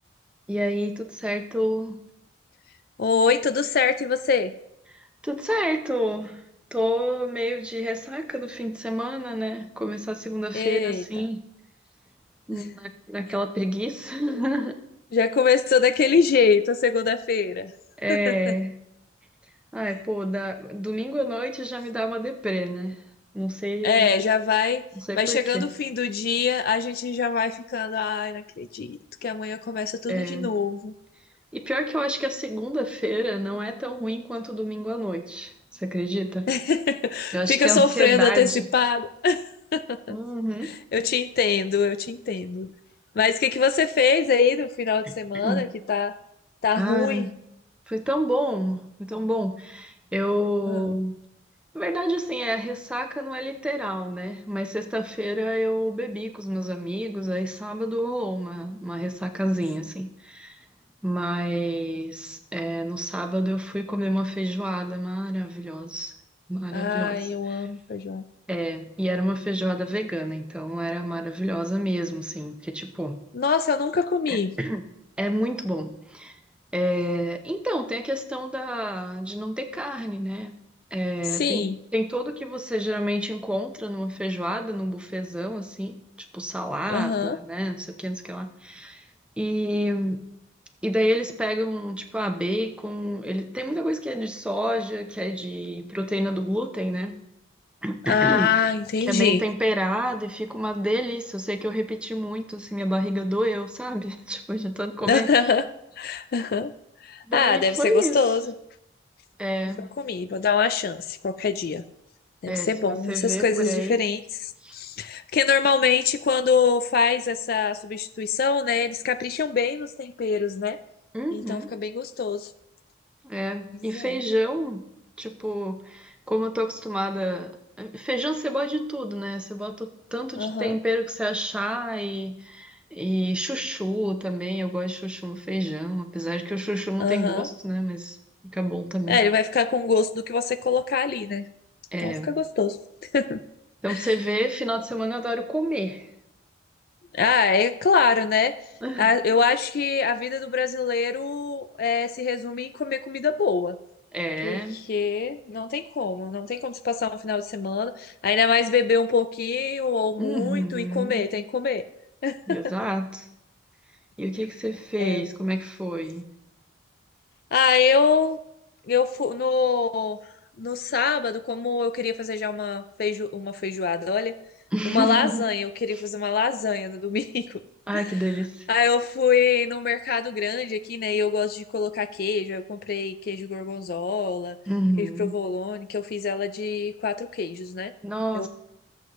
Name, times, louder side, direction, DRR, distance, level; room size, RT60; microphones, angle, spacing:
voice 1, 0.5-2.0 4.9-6.4 6.7-11.4 12.5-14.7 18.0-18.7 19.7-23.0 23.3-24.1 25.0-25.7 30.1-30.5 31.5-36.5 37.3-38.7 40.1-40.7 45.4-45.7 46.8-47.3 47.9-51.2 51.7-60.6 61.0-66.1 66.5-67.7 68.5-73.2 74.3-74.8 75.2-76.4 76.7-80.5 80.9-81.6 81.9-86.0 86.3-89.0 89.4-90.2 90.8-97.2 97.8-98.5 99.0-105.3 107.3-108.2 109.4-109.9 112.5-114.0 114.6-114.8 121.1-121.7 123.2-124.8 125.2-138.2 138.4-139.2 141.9-142.3 143.8-146.1 148.8-149.1 154.1-154.8 160.2-161.3 162.5-163.3 164.2-166.2 174.7-175.5 175.9-176.0 177.9-178.7 184.7-185.4 188.0-188.5, equal, 5° right, 5 dB, 0.7 m, -28 dB
voice 2, 3.0-4.5 10.5-11.0 12.5-12.6 15.1-17.7 18.1-18.5 23.8-24.8 25.1-30.9 36.5-40.2 40.6-42.7 43.2-46.1 46.6-47.3 50.7-51.0 66.7-68.2 73.3-74.5 81.4-81.8 86.9-87.4 98.1-99.4 105.0-105.7 106.0-106.7 107.0-108.5 109.8-111.8 112.4-120.8 121.3-122.5 123.8-124.1 130.4-130.8 137.0-137.5 139.1-141.5 142.0-142.8 143.1-143.4 143.9-144.1 147.1-148.5 149.0-153.8 154.4-161.8 162.2-162.7 165.0-165.3 167.5-168.4 168.9-170.2 170.6-174.4 174.9-177.6 177.9-178.1 178.7-184.6 185.0-187.9 188.3-188.5, left 5 dB, 50° left, 12 dB, 0.4 m, -24 dB
14.5 x 7.7 x 3.1 m, 0.83 s
head